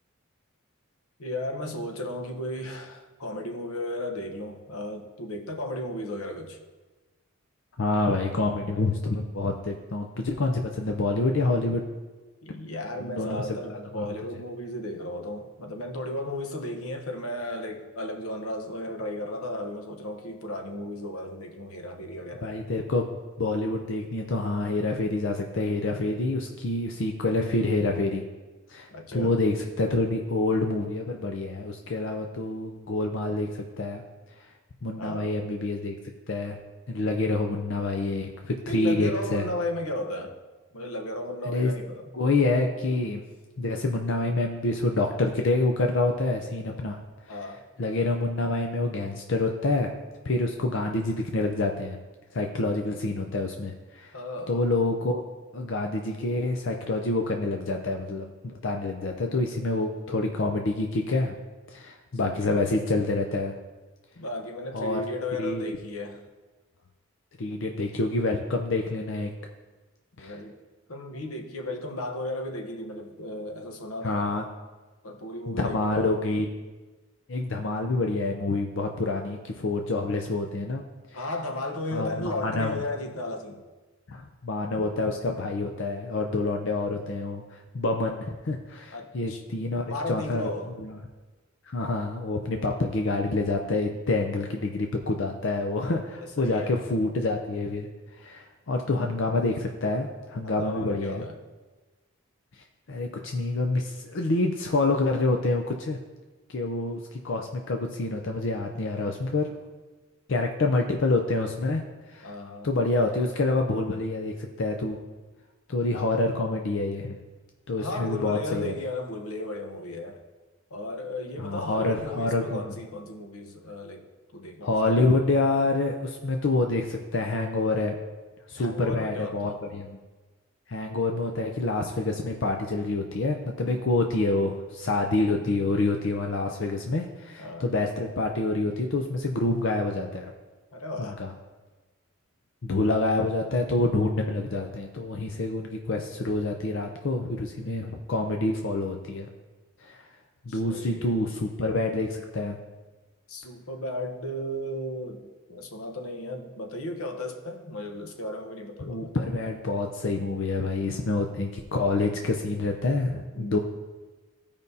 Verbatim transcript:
यार मैं सोच रहा हूँ कि कोई कॉमेडी मूवी वगैरह देख लूँ। अ, तू देखता कॉमेडी मूवीज वगैरह कुछ? हाँ भाई, कॉमेडी मूवीज तो मैं बहुत देखता हूँ। तुझे कौन सी पसंद है, बॉलीवुड या हॉलीवुड? यार मैं दोनों में से ज्यादातर बता दूंगा मैं हॉलीवुड तुझे। मूवीज ही देख रहा होता हूँ। मतलब मैंने थोड़ी बहुत मूवीज तो देखी हैं, फिर मैं लाइक अलग जॉनरास वगैरह ट्राई कर रहा था। अभी मैं सोच रहा हूँ कि पुरानी मूवीज दोबारा से देख लूँ, हेरा फेरी वगैरह। भाई तेरे को बॉलीवुड देखनी है तो हाँ, हेरा फेरी जा सकता है। हेरा फेरी उसकी सीक्वल है, फिर हेरा फेरी। तो अच्छा। वो देख सकता है, थोड़ी ओल्ड मूवी है पर बढ़िया है। उसके अलावा तू गोलमाल देख सकता है। मुन्ना भाई हाँ। एम बी बी एस देख सकता है। लगे रहो मुन्ना भाई है एक, फिर नहीं, थ्री लगे रहो इडियट्स है। मुन्ना भाई में क्या होता है? मुझे लगे रहो मुन्ना भाई अरे का नहीं पता। वही है कि जैसे मुन्ना भाई में एम बी बी एस वो डॉक्टर के लिए वो कर रहा होता है सीन अपना। हाँ। लगे रहो मुन्ना भाई में वो गैंगस्टर होता है। फिर उसको गांधी जी दिखने लग जाते हैं। साइकोलॉजिकल सीन होता है उसमें। तो वो हाँ। लोगों को गांधी जी के साइकोलॉजी वो करने लग जाता है, मतलब बताने लग जाता है। तो इसी में वो थोड़ी कॉमेडी की किक है। बाकी सब समझा। ऐसे ही चलते रहता है। बाकी मैंने थ्री और इडियट वगैरह थ्री तो देखी है। थ्री इडियट देखी होगी, वेलकम देख लेना एक। वेलकम भी देखी है, वेलकम बैक वगैरह भी देखी थी। मतलब अ, ऐसा सुना था मैंने, हाँ, पर पूरी मूवी देखी नहीं धमाल हो मैंने। गई। एक धमाल भी बढ़िया है मूवी, बहुत पुरानी है कि फोर जॉबलेस वो होते हैं ना। हाँ, धमाल तो वही होता है अ, लॉटरी मानव वगैरह जीतने वाला सीन। मानव होता है, उसका भाई होता है, और दो लौंडे और होते हैं वो, बमन। ये तीन अच्छा, और एक मारो चौथा दिखो। लौ- हाँ हाँ, वो अपने पापा की गाड़ी ले जाता है, इतने एंगल की डिग्री पे कूदाता है वो। वो सही है। जाके फूट जाती है फिर। और तू हंगामा देख सकता है। हंगामा भी हंगामा में क्या बढ़िया है। होता है? अरे कुछ नहीं, वो मिस लीड्स फॉलो कर रहे होते हैं वो कुछ, कि वो उसकी कॉस्मिक का कुछ सीन होता है, मुझे याद नहीं आ रहा उसमें, पर कैरेक्टर मल्टीपल होते हैं उसमें। तो हाँ। बढ़िया होती है। उसके अलावा भूल भुलैया देख सकता है तू। थोड़ी हॉरर कॉमेडी है ये। तो हाँ, इसमें भी भूल बहुत भुलैया सही देखी है। है। भूल भुलैया बढ़िया मूवी है। और अ, ये बता, हाँ, हॉलीवुड हॉरर मूवीज हॉरर में कौन सी कॉमेडी। कौन सी मूवीज लाइक तू देखना पसंद करता है? हॉलीवुड यार, उसमें तो वो देख सकता है, हैंगओवर है। सुपर हैंगओवर में बैड क्या है, होता है? बहुत बढ़िया। हैंगओवर में होता है कि लास वेगस में पार्टी चल रही होती है, मतलब एक वो होती है, वो शादी होती है, हो रही होती है वहाँ लास वेगस में। तो हाँ। बैचलर पार्टी हो रही होती है, तो उसमें से ग्रुप गायब हो जाता है अरे वाह। उनका। दूल्हा गायब हो जाता है, तो वो ढूंढने में लग जाते हैं। तो वहीं से उनकी क्वेस्ट शुरू हो जाती है रात को, फिर उसी में कॉमेडी फॉलो होती है। दूसरी सही। तू सुपर बैड देख सकता है। सुपर बैड सुना तो नहीं है, बताइए क्या होता है इस पे, मुझे इसके बारे में भी नहीं पता था। सुपर बैड बहुत सही मूवी है भाई। इसमें होते हैं कि कॉलेज का सीन रहता है, दो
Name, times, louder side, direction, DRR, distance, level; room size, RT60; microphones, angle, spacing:
voice 1, 1.2-6.6 12.4-22.5 28.9-29.3 35.0-35.3 38.7-40.4 40.7-42.1 47.3-47.6 54.1-54.6 62.2-62.7 64.1-66.3 70.2-70.6 70.9-74.4 75.0-76.1 81.1-83.7 88.9-89.4 89.9-90.8 96.2-96.8 100.4-101.4 112.2-112.7 117.8-120.2 120.7-124.1 124.3-124.9 128.5-129.6 133.6-133.9 137.4-137.7 140.7-141.2 150.5-151.2 153.3-159.1 163.3-163.6, left 1 dB, 85° left, 3 dB, 1.0 m, -35 dB
voice 2, 7.8-11.8 13.0-13.6 14.0-14.1 22.4-28.2 28.7-34.0 34.8-36.0 36.3-36.6 36.9-39.5 41.5-41.7 42.1-43.2 43.6-47.0 47.3-47.4 47.8-49.9 50.2-52.0 52.3-54.1 54.5-55.2 55.5-61.3 61.7-63.5 64.7-65.0 65.4-65.8 67.4-69.3 70.2-70.3 74.0-74.4 75.5-76.5 77.3-80.8 81.9-82.8 84.1-90.5 90.8-90.9 91.7-97.9 98.2-101.2 102.9-106.0 106.5-109.5 110.3-111.8 112.1-112.3 112.6-115.0 115.7-117.2 117.7-118.7 121.4-122.6 124.6-127.9 128.5-130.0 130.7-140.3 141.0-141.3 142.6-149.3 149.8-150.0 150.5-152.6 158.9-163.6, left 2 dB, 55° left, 3 dB, 0.5 m, -27 dB
15.5 x 5.2 x 2.7 m, 1.2 s
head